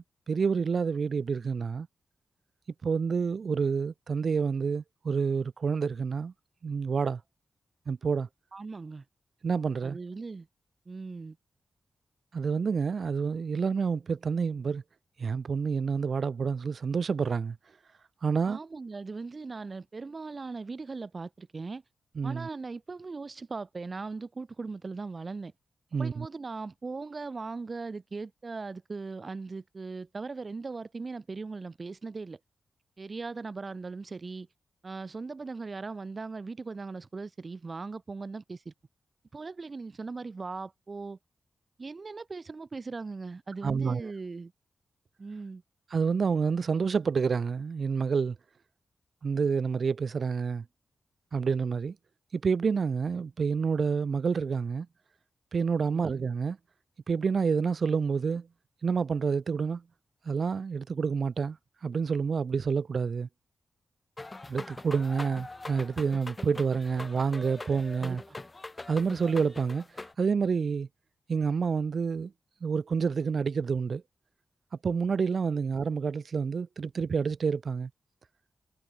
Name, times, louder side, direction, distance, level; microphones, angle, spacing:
voice 1, 0.0-1.9 2.8-6.3 6.6-7.2 7.9-8.3 9.4-10.0 12.3-14.8 15.2-17.6 18.2-18.6 22.1-22.5 25.9-26.3 43.6-44.1 45.9-48.3 49.2-50.6 51.3-51.9 52.3-54.9 55.5-56.6 57.1-58.5 58.8-59.8 60.2-61.6 61.8-63.3 64.5-68.2 68.9-69.9 70.2-70.9 71.3-72.3 72.6-74.0 74.8-77.9, right 5 dB, 65° right, 1.6 m, -28 dB
voice 2, 8.5-9.0 9.8-10.5 10.9-11.4 18.5-21.8 22.2-25.5 26.0-32.4 33.0-34.5 34.8-38.7 39.3-41.2 41.8-44.5 45.2-45.6 55.9-56.2 68.0-68.4, right 4 dB, 45° right, 5.2 m, -39 dB
Samba on the beach, 64.2-70.1, left 2 dB, 30° left, 1.9 m, -42 dB
cardioid pair, 50°, 0 cm